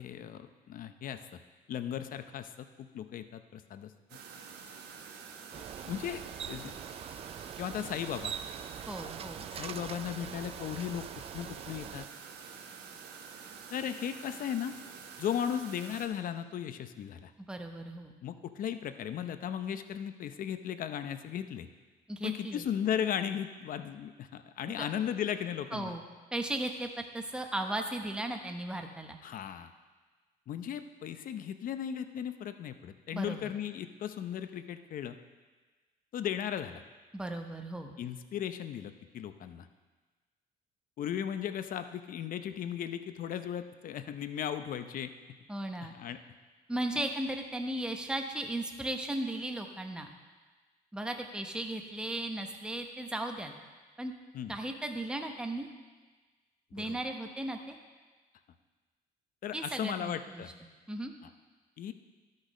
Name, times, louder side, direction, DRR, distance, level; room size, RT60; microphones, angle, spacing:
voice 1, 0.0-1.4 1.7-3.9 5.9-6.2 6.5-6.8 7.6-8.4 9.5-11.0 11.3-12.0 13.7-14.8 15.2-17.3 18.2-21.7 22.2-26.0 29.2-29.7 30.5-35.2 36.1-36.8 38.0-39.7 41.0-45.1 45.8-46.2 54.3-54.6 56.8-57.0 59.4-60.5 61.2-61.3 61.8-61.9, left 9 dB, 55° left, 10 dB, 0.7 m, -36 dB
sound 1, 4.1-16.1, right 6 dB, 80° right, 1.2 m, -48 dB
Bicycle, 5.5-12.1, right 8 dB, 35° right, 0.4 m, -43 dB
voice 2, 8.9-9.5 17.5-18.1 22.1-22.6 24.8-24.9 25.7-26.0 26.3-29.2 33.1-33.5 37.1-37.9 45.5-45.9 46.7-50.1 50.9-53.5 54.0-54.1 54.5-55.7 56.7-57.7 59.5-60.4 60.9-61.1, right 1 dB, 5° right, 4 dB, 0.9 m, -36 dB
12.0 x 6.5 x 5.3 m, 1.3 s
cardioid pair, 110°, 17 cm